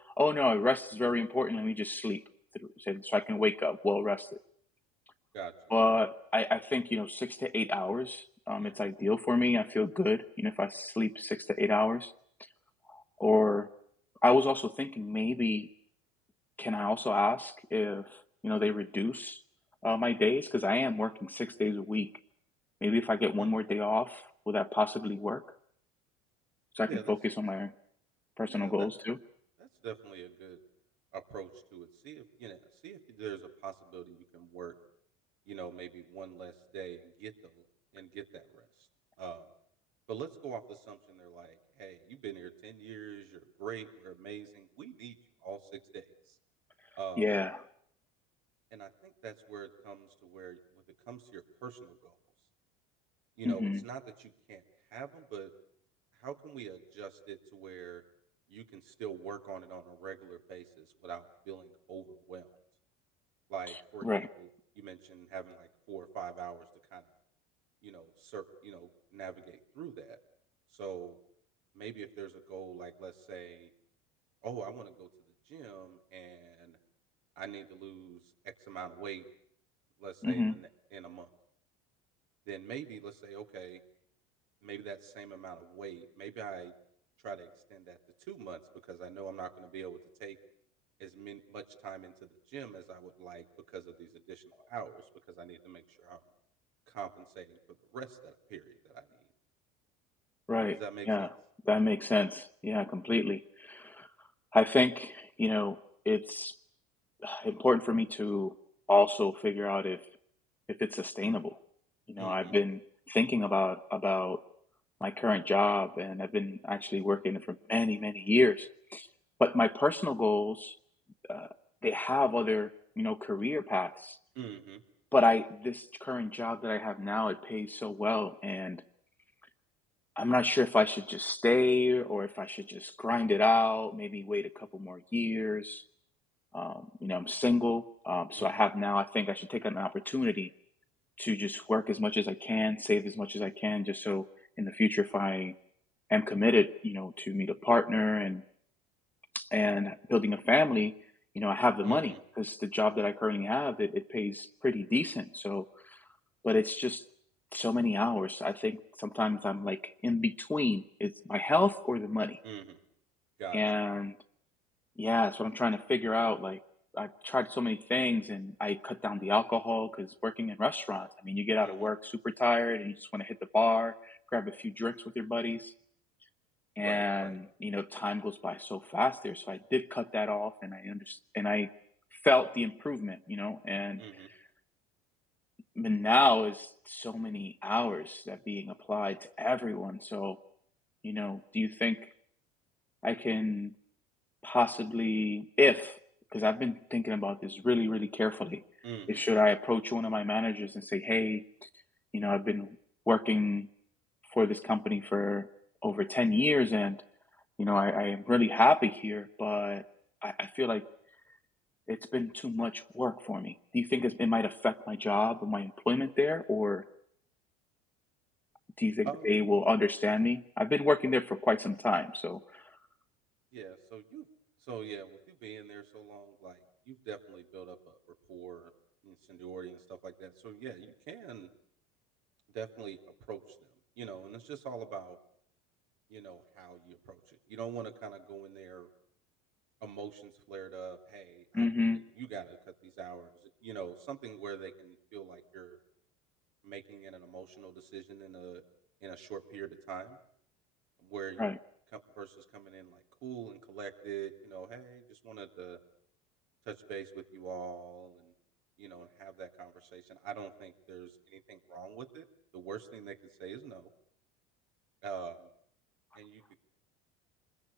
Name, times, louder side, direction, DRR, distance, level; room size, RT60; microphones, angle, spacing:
voice 1, 0.2-2.2 2.5-4.3 5.7-12.1 12.9-13.7 14.2-15.7 16.6-19.4 19.8-22.1 22.8-25.4 26.7-27.7 28.4-29.2 47.2-47.6 53.4-53.8 64.0-64.3 80.2-80.5 100.5-100.8 101.1-101.3 101.7-104.1 104.5-105.8 106.0-106.6 107.2-108.5 108.9-110.0 110.7-111.6 112.1-112.8 113.1-114.4 115.0-119.1 119.4-120.8 121.3-121.5 121.8-122.7 123.0-124.2 125.1-128.8 130.2-135.8 136.5-140.5 141.2-144.3 144.6-145.5 146.1-148.4 149.3-150.9 151.3-156.0 156.4-157.0 157.5-162.4 163.5-164.2 165.0-166.6 166.9-175.7 176.8-181.7 182.1-184.0 185.8-190.4 191.0-192.1 193.0-193.7 194.4-196.0 196.3-198.6 199.1-201.7 202.1-202.8 203.1-203.7 204.3-205.5 205.8-207.0 207.6-209.8 210.2-210.8 211.9-216.8 218.8-222.6 241.5-242.0 251.4-251.5, left 2 dB, 10° left, 10 dB, 1.1 m, -30 dB
voice 2, 5.3-5.7 8.6-8.9 23.4-23.6 26.9-27.2 28.5-28.9 29.6-30.6 31.1-34.7 35.5-37.6 37.9-38.9 39.2-39.5 40.1-46.4 47.0-47.4 48.7-52.2 53.4-54.6 54.9-55.5 56.1-58.0 58.5-62.5 63.5-64.5 64.7-66.6 66.9-67.1 67.8-70.2 70.7-71.2 71.7-73.7 74.4-75.1 75.5-76.8 77.4-79.2 80.0-81.3 82.5-83.8 84.6-86.7 87.2-88.6 88.9-90.4 91.0-93.5 93.7-96.2 96.9-97.6 97.9-99.2 100.7-101.3 112.2-112.5 124.3-124.8 138.3-138.7 151.8-152.2 162.4-162.8 163.4-163.6 171.6-171.9 176.8-177.4 184.0-184.3 198.8-199.2 219.0-219.3 223.5-224.3 224.6-228.0 228.3-228.7 229.0-231.5 232.5-233.0 233.3-233.7 234.0-235.2 236.1-238.9 239.8-245.8 246.6-248.6 249.0-250.2 251.0-251.4 251.9-255.8 256.7-258.3 258.8-262.3 262.5-263.9 265.0-265.5 266.1-266.6, right 7 dB, 70° right, 5 dB, 3.2 m, -45 dB
26.5 x 21.5 x 8.4 m, 0.65 s
supercardioid pair, 90°, 20 cm